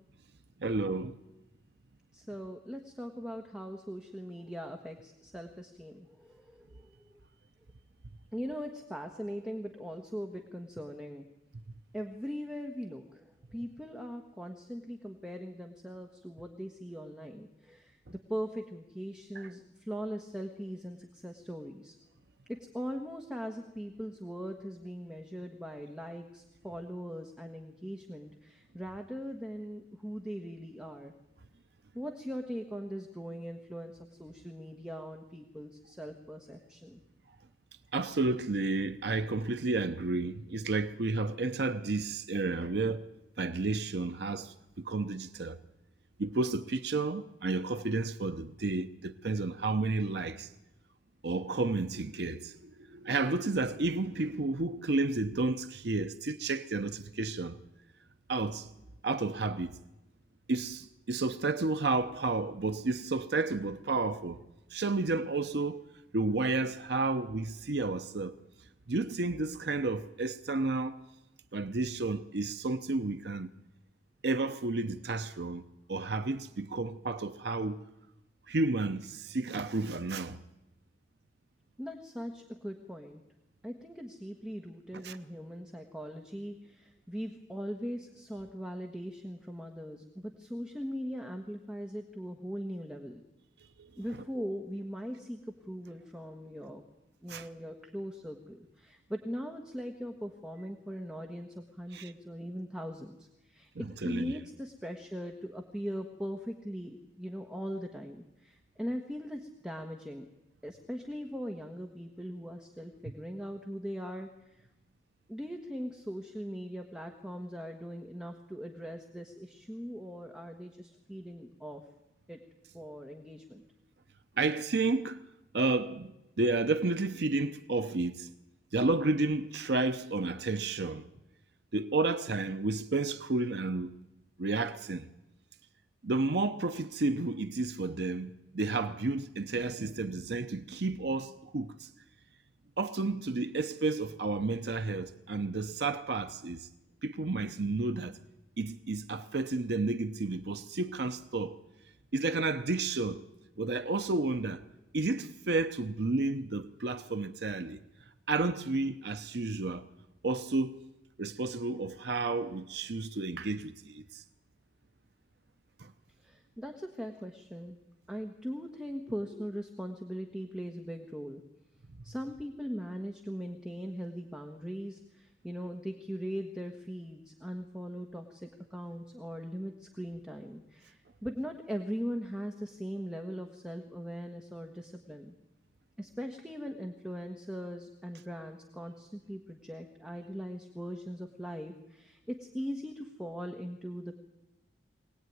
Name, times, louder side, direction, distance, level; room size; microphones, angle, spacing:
voice 1, 0.6-1.2 19.3-19.5 37.9-43.1 43.4-45.6 46.2-50.5 51.2-57.6 58.3-58.7 59.0-59.7 60.5-64.4 64.7-65.8 66.1-68.3 68.9-71.0 71.5-73.5 74.2-75.6 75.9-77.8 78.5-80.4 84.9-85.2 93.8-93.9 97.3-97.5 101.9-102.1 103.8-104.4 124.4-125.2 125.5-126.1 126.4-128.3 128.7-131.1 131.7-134.0 134.4-135.1 136.0-141.9 142.8-146.7 147.0-148.1 148.6-151.6 152.1-153.2 153.6-154.6 154.9-157.8 158.3-159.8 160.2-160.9 161.2-164.2 165.8-165.9, right 3 dB, 65° right, 0.8 m, -31 dB
voice 2, 2.1-7.1 8.3-11.3 11.9-22.0 22.5-31.1 31.9-37.0 81.8-83.2 83.6-93.2 94.0-96.8 97.2-110.3 110.6-114.7 115.3-121.8 122.3-122.4 122.7-123.6 166.2-167.8 168.1-171.4 172.0-185.3 186.0-194.1, equal, 5° right, 1.3 m, -40 dB
23.5 x 18.0 x 9.4 m
head